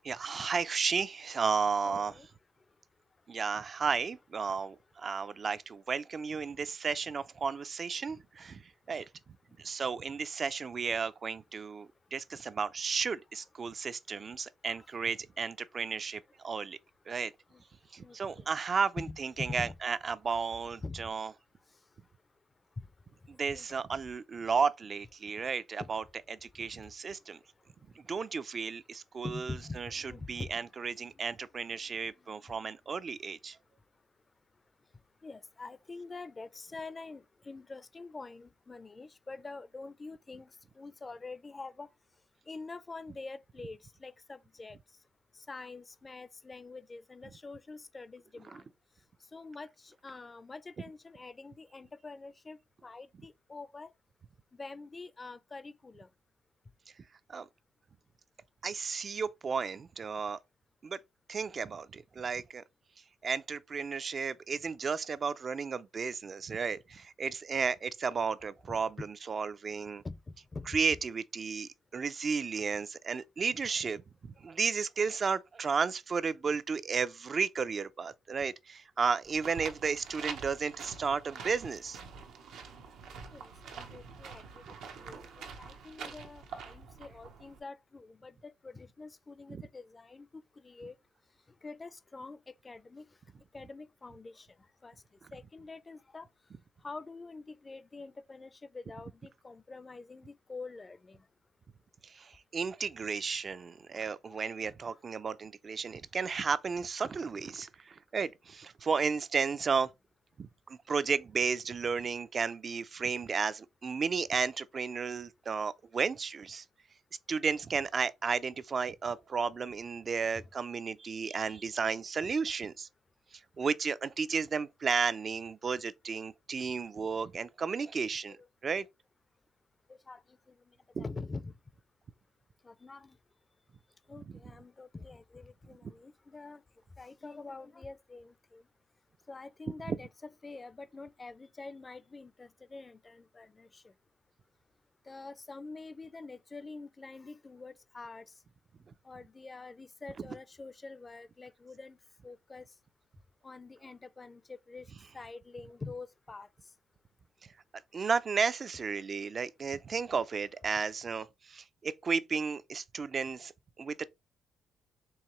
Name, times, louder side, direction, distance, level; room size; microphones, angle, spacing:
voice 1, 0.0-2.1 3.3-8.6 8.9-16.8 17.1-17.3 17.9-21.3 23.3-27.4 28.0-33.6 48.5-48.6 57.3-57.5 58.6-60.4 60.8-61.0 61.3-62.6 63.2-70.0 70.7-82.0 89.5-89.6 102.0-109.9 110.4-116.6 117.3-122.9 123.3-128.4 128.6-128.9 131.0-131.1 139.9-140.0 157.4-157.5 157.9-163.5 163.8-164.0, right 5 dB, 40° right, 0.3 m, -33 dB
voice 2, 1.8-2.3 7.9-8.0 14.6-14.9 17.5-17.6 18.0-18.5 19.0-19.8 20.8-21.1 22.8-22.9 23.5-24.0 25.8-25.9 26.6-26.8 29.2-31.2 31.8-32.5 35.2-41.9 42.5-44.8 45.3-48.7 49.3-53.9 54.5-56.1 68.7-68.8 70.0-70.2 70.5-70.8 83.3-84.6 85.0-85.3 85.6-90.9 91.6-93.2 93.5-94.5 94.8-95.0 95.3-96.3 96.8-101.2 104.3-104.4 120.4-120.5 128.3-128.5 129.9-131.6 132.6-133.2 134.1-136.6 137.0-138.7 139.3-143.9 145.1-148.3 149.0-152.0 152.2-152.7 153.4-154.9 155.1-156.5, left 3 dB, 25° left, 0.4 m, -46 dB
sound 1, 79.2-87.6, right 5 dB, 80° right, 0.7 m, -46 dB
4.7 x 3.1 x 3.0 m
cardioid pair, 90°, 0 cm